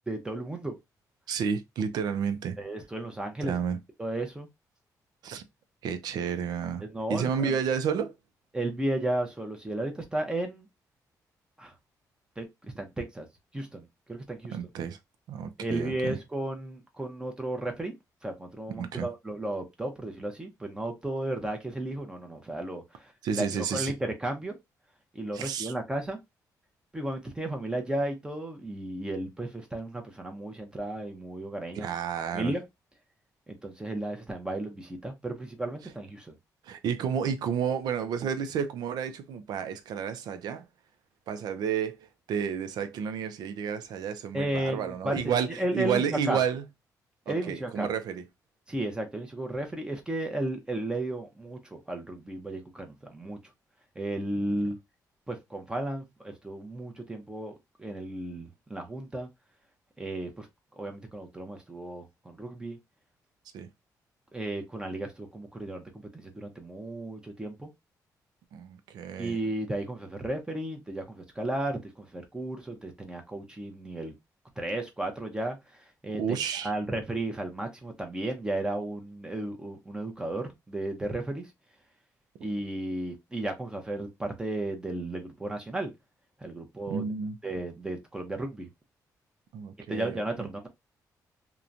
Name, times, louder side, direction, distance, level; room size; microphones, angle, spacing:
voice 1, 0.1-0.8 2.6-3.5 4.0-4.5 6.8-7.6 8.5-10.7 11.6-11.7 12.4-13.3 13.5-14.6 15.6-17.9 18.2-24.5 25.1-26.2 26.9-31.9 32.3-32.6 33.5-36.4 44.3-46.4 47.3-47.9 48.7-53.4 54.0-54.8 55.3-57.5 57.8-59.3 60.0-60.5 60.8-62.8 64.3-65.8 66.1-67.7 69.2-74.1 74.6-76.4 76.6-81.5 82.4-85.9 86.4-87.0 87.4-88.7 89.9-90.7, right 1 dB, 10° right, 0.7 m, -34 dB
voice 2, 1.3-2.6 3.4-3.8 5.2-5.4 5.8-6.8 7.1-8.1 14.5-15.0 15.3-16.2 18.7-19.1 23.2-23.9 25.3-25.7 31.7-32.5 36.6-40.6 41.3-46.6 47.3-48.2 63.5-63.7 68.5-69.4 76.2-76.7 86.9-87.4 89.5-90.5, right 7 dB, 85° right, 0.5 m, -31 dB
2.9 x 2.2 x 2.5 m
cardioid pair, 110°, 7 cm